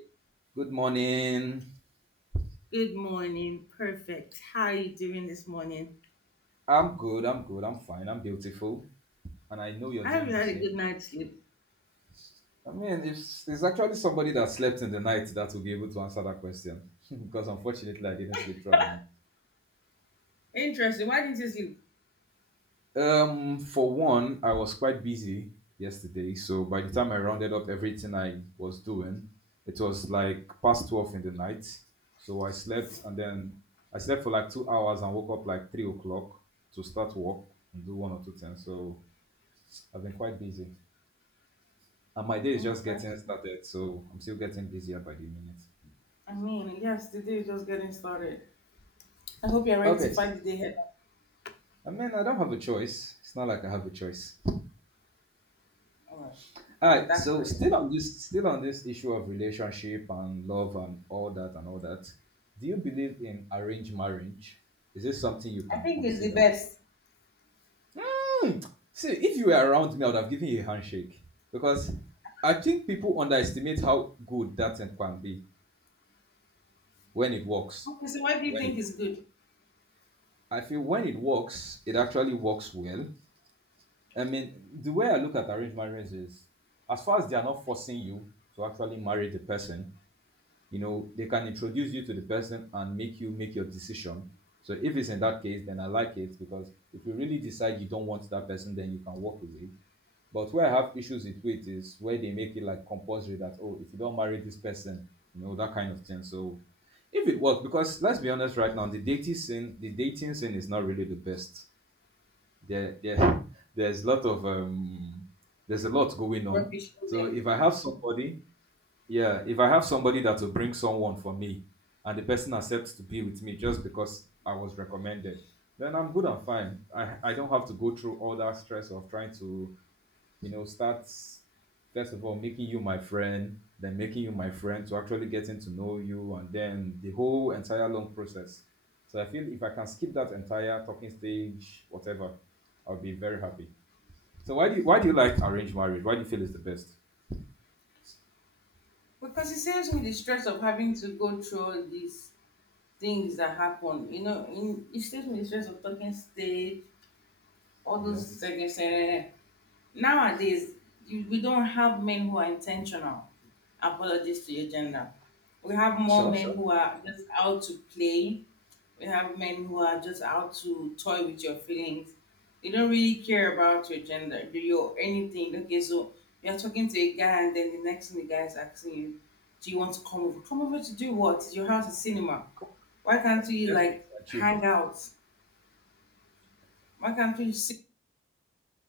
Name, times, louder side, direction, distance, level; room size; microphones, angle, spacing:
voice 1, 0.6-1.6 6.7-8.8 9.5-10.7 12.2-12.3 12.6-16.8 17.1-18.8 22.9-25.5 25.8-29.2 29.7-30.4 30.6-31.8 32.2-33.5 33.9-36.2 36.8-37.3 37.7-38.9 39.9-40.7 42.2-45.5 49.8-50.2 51.8-54.5 56.4-56.5 56.8-62.1 62.6-64.5 64.9-66.4 67.9-68.6 68.9-71.1 71.5-72.0 72.4-75.4 77.1-77.9 78.5-78.7 80.5-83.1 84.1-86.3 86.9-88.2 88.6-89.9 90.7-94.2 94.6-96.6 97.0-99.7 100.3-105.0 105.3-106.6 107.1-111.6 112.7-113.4 113.8-115.2 115.7-116.6 117.1-118.3 119.1-121.6 122.0-124.2 124.5-125.4 125.8-129.7 130.4-131.4 131.9-133.5 133.8-138.6 139.1-142.3 142.9-143.5 144.5-146.8 158.0-158.2 166.1-166.5 183.7-183.8 184.3-184.4, right 1 dB, 35° right, 1.2 m, -30 dB
voice 2, 2.7-5.9 10.0-11.4 18.3-19.0 20.5-21.7 42.6-43.0 46.3-48.4 49.4-50.8 56.1-56.3 57.1-57.5 65.7-66.7 78.0-79.2 116.5-117.3 149.2-152.2 153.0-156.8 157.8-159.3 159.9-160.7 161.1-163.2 163.8-165.1 165.6-168.4 169.0-172.0 172.6-176.1 176.4-179.2 179.6-182.4 183.0-184.0 184.3-185.1 187.0-187.7, left 3 dB, 65° left, 1.2 m, -29 dB
12.0 x 4.5 x 2.4 m
head